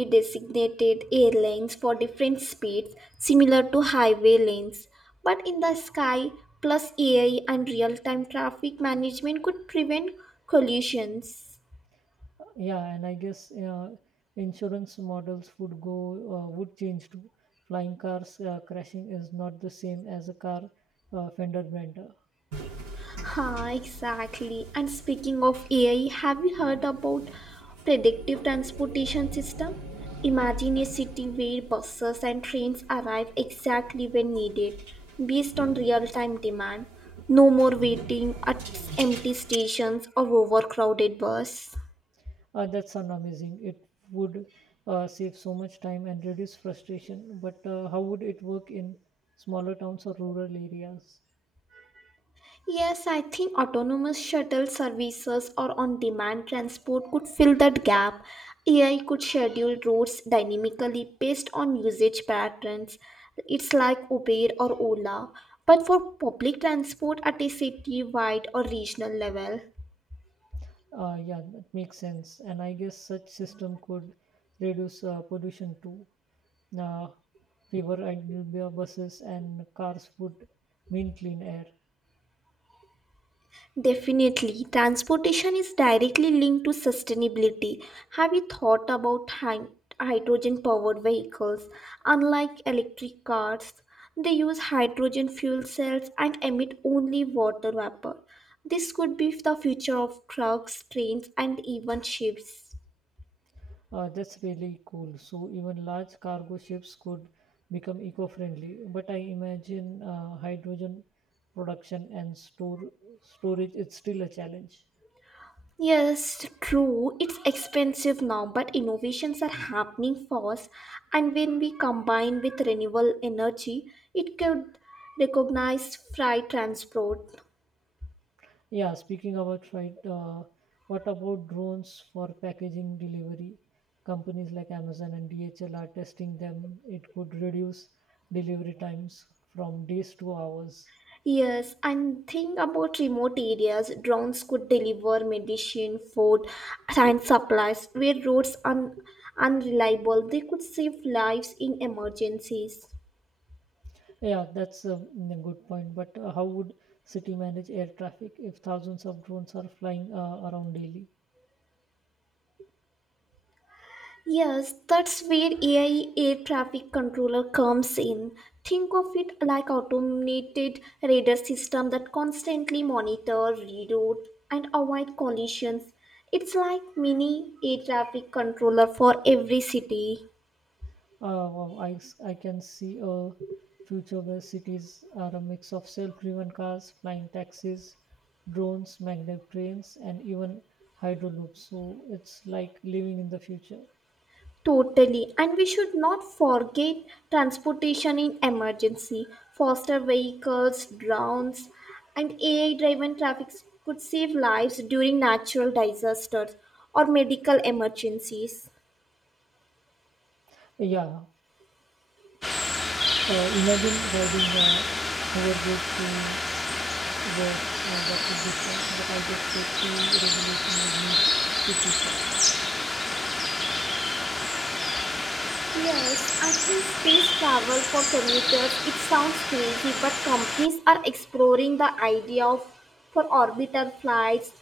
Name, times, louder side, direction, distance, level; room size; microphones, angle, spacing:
voice 1, 0.0-2.9 3.2-4.7 5.2-6.4 6.6-10.1 10.5-11.3 23.0-27.5 27.9-29.8 30.2-34.8 35.2-36.8 37.3-38.6 39.0-41.6 52.7-65.3 65.7-69.6 83.8-89.7 90.0-93.7 94.2-98.1 98.7-102.4 115.4-115.5 115.8-123.8 124.1-127.3 141.2-148.9 149.4-152.7 163.8-168.3 168.6-175.8 176.3-180.2 194.6-199.3 199.6-203.5 203.9-206.5 206.9-208.5 225.7-232.7 233.1-234.4, right 2 dB, 15° right, 1.7 m, -25 dB
voice 2, 12.4-14.0 14.4-17.3 17.7-20.7 21.1-22.1 42.5-43.7 44.0-49.0 49.5-51.2 51.7-52.1 70.6-74.1 74.6-76.0 76.7-77.1 77.7-80.3 80.9-81.7 103.9-107.3 107.7-111.0 111.6-114.8 128.4-130.5 130.9-133.6 134.1-137.9 138.3-139.2 139.5-140.9 153.9-156.7 157.1-161.1 181.2-187.9 188.5-190.6 191.0-193.9 210.5-211.3 213.3-216.4 217.2-221.2 221.7-222.2, right 7 dB, 65° right, 1.0 m, -34 dB
sound 1, 22.5-39.6, right 2 dB, 90° right, 2.5 m, -40 dB
sound 2, 212.4-230.7, left 2 dB, 5° left, 0.6 m, -27 dB
22.5 x 12.5 x 2.9 m
supercardioid pair, 115°, 0 cm